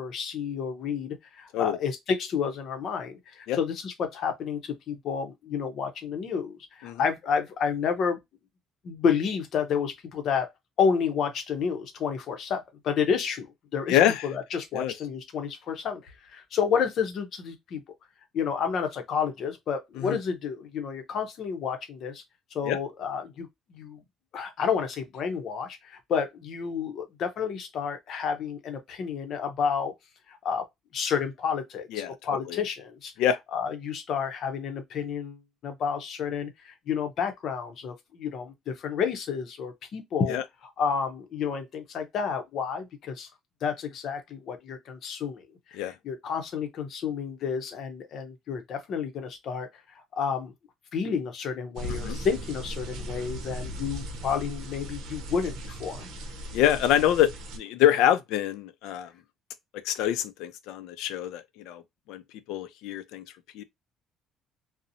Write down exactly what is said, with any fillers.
or see or read, uh, Totally. it sticks to us in our mind. So Yep. this is what's happening to people, you know, watching the news. Mhm. I've I've I've never believed that there was people that only watch the news twenty-four seven, but it is true. There is Yeah. people that just watch the Yes. news twenty-four seven. So what does this do to these people? You know, I'm not a psychologist, but what Mhm. does it do? You know, you're constantly watching this, Yep. so uh, you you I don't want to say brainwash, but you definitely start having an opinion about uh, certain politics Yeah, or totally. politicians. Yeah. Uh, you start having an opinion about certain, you know, backgrounds of, you know, different races or people, Yeah. um, you know, and things like that. Why? Because that's exactly what you're consuming. Yeah. You're constantly consuming this, and and you're definitely going to start um, feeling a certain way or thinking a certain way than you probably maybe you wouldn't before. Yeah, and I know that th there have been, um, like, studies and things done that show that, you know, when people hear things repeat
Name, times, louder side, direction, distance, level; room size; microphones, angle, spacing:
voice 1, 0.0-8.2 8.8-10.5 10.8-14.0 14.2-17.8 18.3-22.2 22.5-24.0 24.3-29.9 30.3-30.6 30.9-33.1 33.5-40.4 40.6-43.3 43.6-49.7 49.9-50.5 50.9-56.1, left 6 dB, 45° left, 0.7 m, -30 dB
voice 2, 13.9-14.3 14.7-14.9 20.0-20.2 22.6-22.8 31.9-32.2 32.5-32.6 33.2-33.4 40.3-40.4 45.7-45.9 51.9-52.2 56.5-59.1 59.7-61.8 62.1-62.2 62.5-63.2 63.5-63.6, left 11 dB, 80° left, 0.4 m, -25 dB
sound 1, 51.8-57.6, equal, 65° right, 0.7 m, -37 dB
2.7 x 2.0 x 2.5 m
cardioid pair, 165°, 0 cm